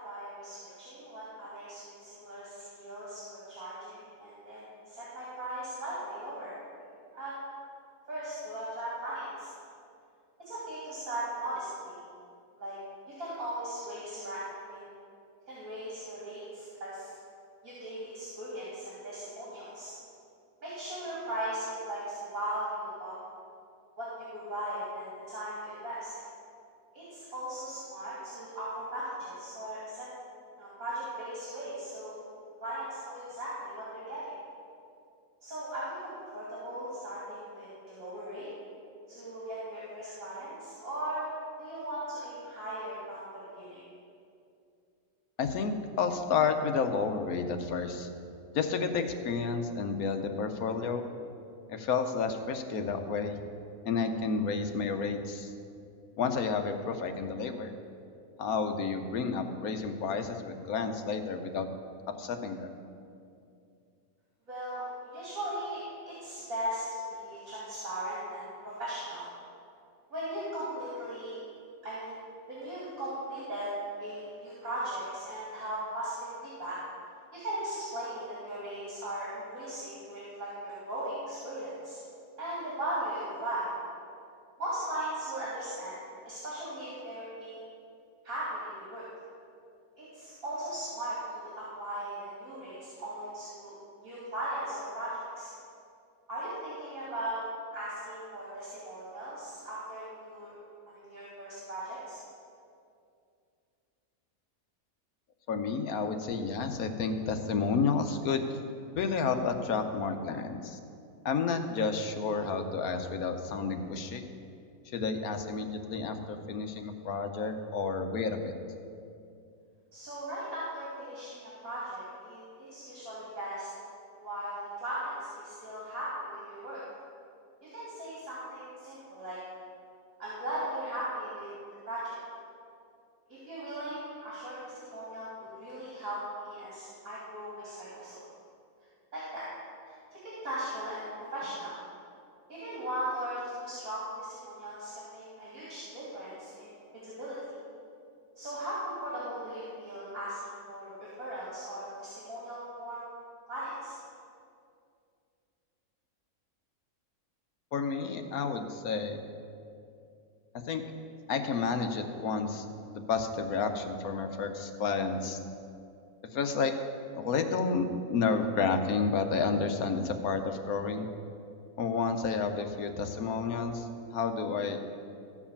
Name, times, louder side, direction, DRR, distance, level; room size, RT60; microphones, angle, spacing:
voice 1, 0.0-6.6 7.1-7.3 8.1-9.5 10.4-12.0 12.6-12.8 13.2-14.9 15.5-17.1 17.6-19.9 20.6-23.2 24.0-26.1 26.9-30.1 30.6-32.1 32.6-34.3 35.4-38.5 39.1-43.8 64.5-64.8 65.1-65.8 66.1-69.3 70.1-71.4 71.8-72.2 72.5-73.7 74.0-76.8 77.3-82.0 82.4-83.7 84.6-87.6 88.2-89.0 90.0-93.7 94.0-95.5 96.3-97.4 97.7-100.5 100.9-102.2 119.9-123.7 124.2-126.8 127.6-129.4 130.2-131.5 131.9-132.2 133.3-138.2 139.1-139.4 139.8-141.7 142.5-146.7 147.0-147.4 148.4-153.0 153.5-154.0, right 1 dB, 65° right, -9 dB, 3.0 m, -38 dB
voice 2, 45.4-48.1 48.5-51.0 51.7-53.4 53.8-55.5 56.2-57.7 58.4-61.7 62.1-62.8 105.5-108.6 108.9-110.8 111.2-114.2 114.9-118.5 157.7-159.2 160.5-160.8 161.3-165.4 166.3-166.7 167.1-171.1 171.8-174.8, left 5 dB, 75° left, 6 dB, 1.2 m, -31 dB
14.0 x 4.8 x 7.1 m, 2.5 s
omnidirectional pair, 1.6 m